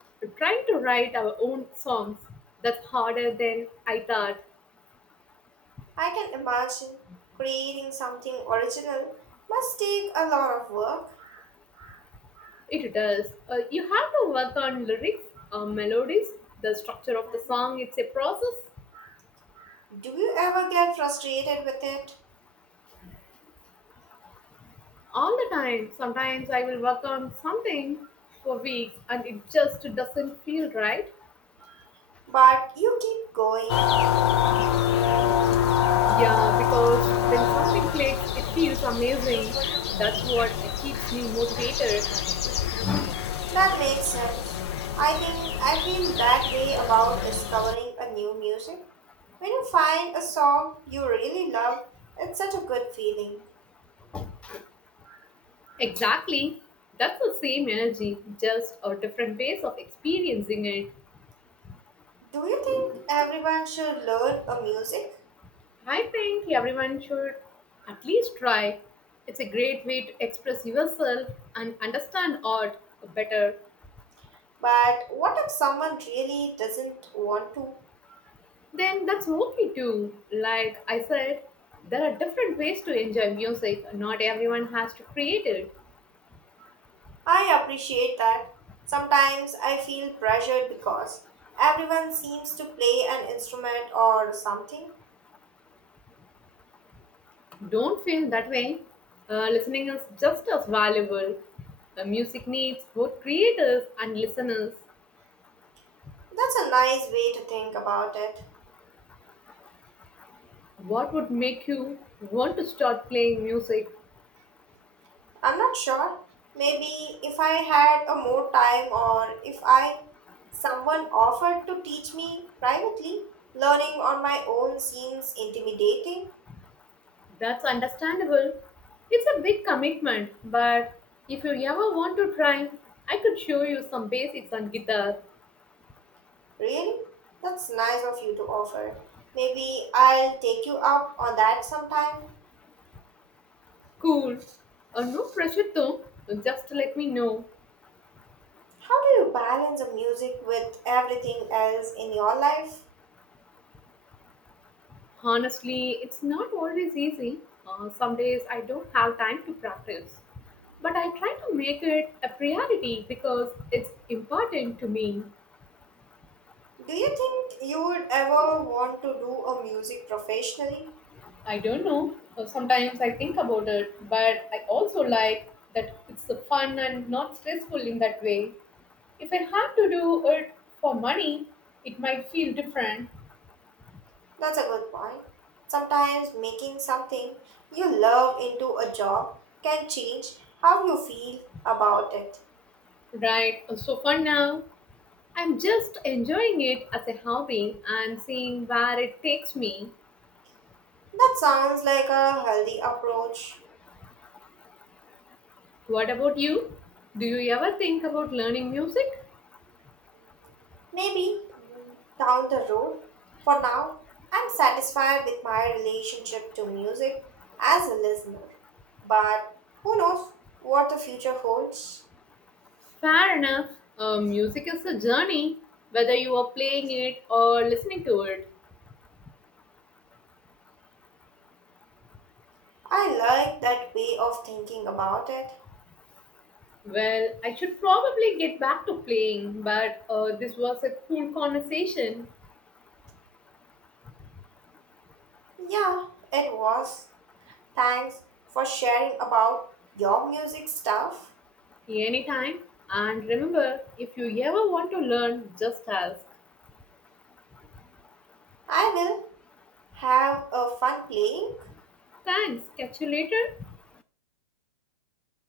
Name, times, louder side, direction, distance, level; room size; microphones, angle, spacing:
voice 1, 0.2-2.2 2.6-4.4 12.7-15.2 15.5-16.3 16.6-18.5 25.1-28.0 28.4-31.0 36.1-37.0 37.3-39.5 40.0-42.0 42.8-43.1 54.1-54.6 55.8-56.5 57.0-59.7 60.0-60.9 62.6-63.0 65.9-67.4 68.0-68.8 69.4-72.7 73.2-73.5 78.7-81.4 81.9-85.7 97.6-98.8 99.3-101.4 102.0-104.7 110.8-113.9 127.4-128.6 129.1-130.9 131.3-132.7 133.1-135.2 144.0-144.4 144.9-146.0 146.3-147.4 155.2-157.4 157.7-160.0 160.8-163.8 164.1-165.3 171.5-175.4 175.7-175.9 176.3-178.5 179.2-180.5 180.8-181.5 181.9-183.1 193.1-194.6 195.4-199.9 205.9-206.7 207.1-209.2 223.0-223.7 224.0-225.5 225.9-228.4 236.9-242.3 251.9-252.6 252.9-256.2 262.3-263.5, left 4 dB, 5° left, 0.5 m, -27 dB
voice 2, 6.0-7.0 7.4-9.1 9.5-11.4 11.8-12.0 12.4-12.5 19.0-19.1 19.6-22.0 31.6-31.7 32.3-33.9 43.5-44.4 45.0-48.8 49.4-51.8 52.2-53.4 55.1-55.2 62.3-65.1 74.6-77.7 87.3-88.4 88.9-91.2 91.6-94.9 106.3-108.3 115.4-116.2 116.5-120.0 120.6-123.2 123.5-126.3 136.6-137.0 137.4-139.0 139.3-142.2 148.8-152.7 166.8-170.9 184.4-185.2 185.7-187.3 187.7-189.3 189.6-190.3 190.6-192.3 201.1-203.5 210.9-213.0 213.5-213.9 214.3-217.2 217.6-218.5 219.0-219.5 219.8-220.2 220.6-222.0 232.9-235.5 245.6-246.0 246.3-247.0 247.8-248.2 248.6-249.6 249.9-251.2 258.7-259.2 260.0-261.5, right 6 dB, 50° right, 2.4 m, -25 dB
sound 1, 33.7-47.8, left 10 dB, 45° left, 0.7 m, -25 dB
6.7 x 6.1 x 6.3 m
figure-of-eight pair, 110°, 19 cm